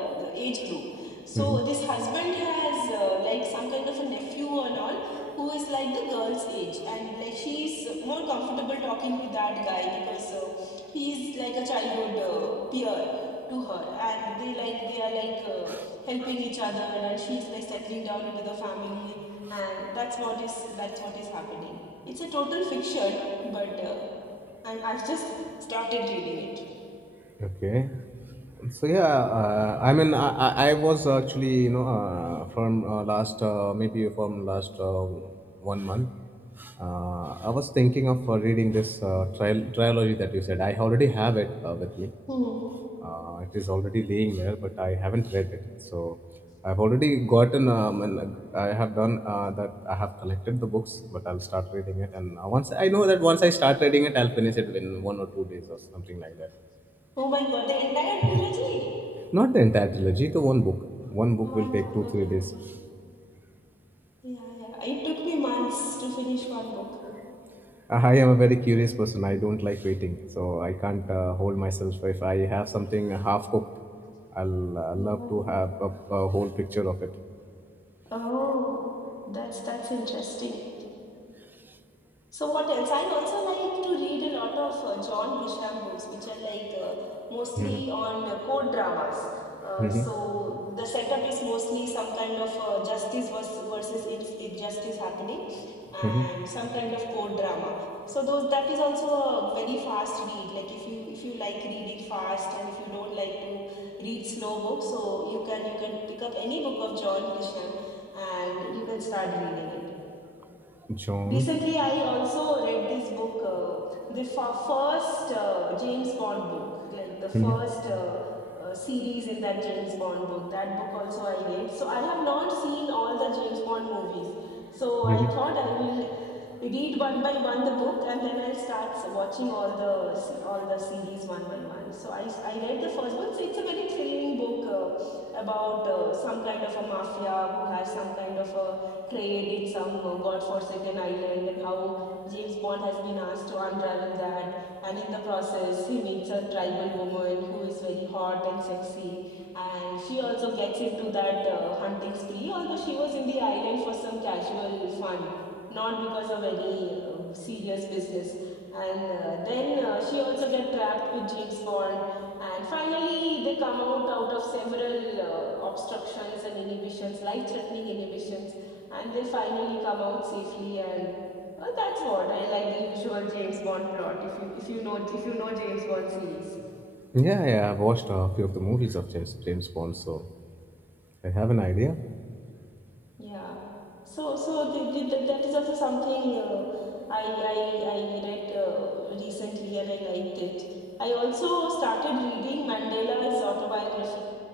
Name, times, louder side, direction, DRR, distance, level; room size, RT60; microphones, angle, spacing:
voice 1, 0.0-19.2 19.5-21.8 22.1-24.0 24.6-25.3 25.7-26.6 42.3-42.6 57.2-58.9 61.4-62.4 64.2-66.9 75.0-75.5 78.1-78.9 79.3-80.6 82.3-87.0 87.3-95.6 95.9-97.7 98.1-109.8 111.3-113.8 114.1-116.6 116.9-118.2 118.6-155.3 155.7-171.1 171.6-176.4 183.2-183.6 184.1-190.5 191.0-194.2, equal, 20° left, -3 dB, 3.0 m, -30 dB
voice 2, 27.4-28.0 28.6-35.3 35.6-36.1 36.6-42.1 43.0-45.5 45.8-46.2 46.6-56.5 58.3-58.4 59.3-60.8 61.1-62.8 67.9-73.7 74.3-77.1 87.6-87.8 89.8-90.1 96.0-96.3 110.9-111.5 117.3-117.6 125.0-125.3 177.1-180.3 181.2-182.0, right 1 dB, 10° right, 13 dB, 0.4 m, -25 dB
25.0 x 25.0 x 4.8 m, 2.6 s
head